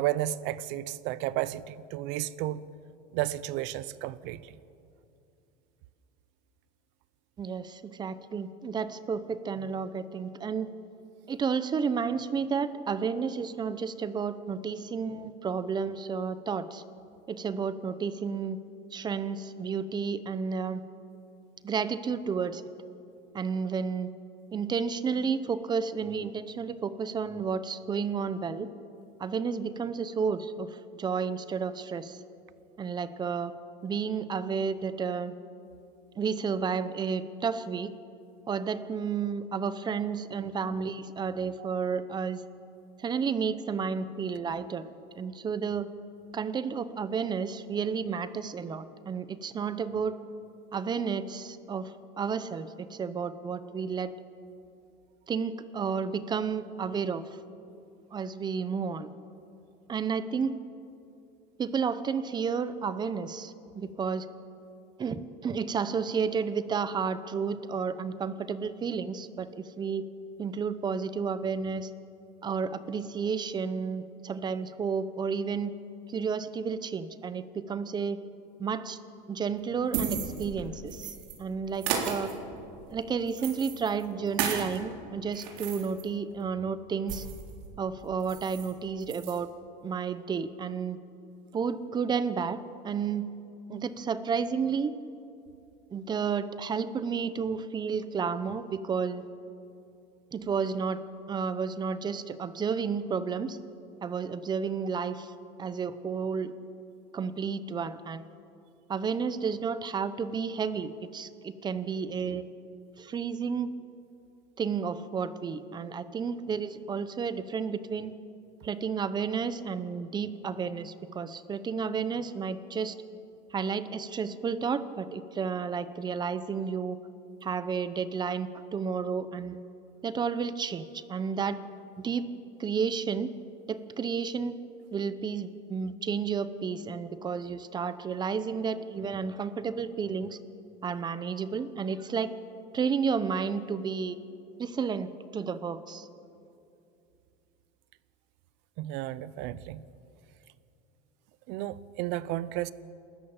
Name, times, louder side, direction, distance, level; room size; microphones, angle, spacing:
voice 1, 0.0-2.6 3.1-4.6 41.6-41.7 148.8-149.8 151.5-152.7, right 14 dB, 55° right, 0.7 m, -32 dB
voice 2, 7.4-10.7 11.3-16.8 17.3-18.6 18.9-20.8 21.6-22.6 23.3-24.1 24.5-28.7 29.2-32.2 32.8-33.5 33.8-35.3 36.2-37.9 38.5-42.4 43.0-45.9 46.3-50.2 50.7-54.1 55.3-57.4 58.1-59.1 59.9-60.6 61.6-64.3 65.0-70.0 70.4-71.9 72.4-75.7 76.1-78.2 78.6-79.0 79.3-82.3 82.9-87.3 87.8-89.5 89.8-91.0 91.5-92.6 92.8-93.3 93.7-94.9 95.9-99.2 100.3-101.0 101.3-103.6 104.0-105.3 105.6-106.5 107.1-108.3 108.9-112.4 113.0-113.7 114.6-118.1 118.6-123.0 123.5-127.0 127.4-129.6 130.0-131.6 132.0-132.3 132.6-133.3 133.7-134.6 134.9-140.4 140.8-142.3 142.7-144.2 144.6-146.1, right 6 dB, 20° right, 0.8 m, -31 dB
Keys - keychain jingling and falling on soft surfaces, 79.6-81.4 81.7-84.8 85.2-87.5 87.8-87.9 88.2-88.7 89.0-89.4, right 7 dB, 80° right, 3.9 m, -35 dB
28.0 x 13.5 x 7.2 m
cardioid pair, 155°, 21 cm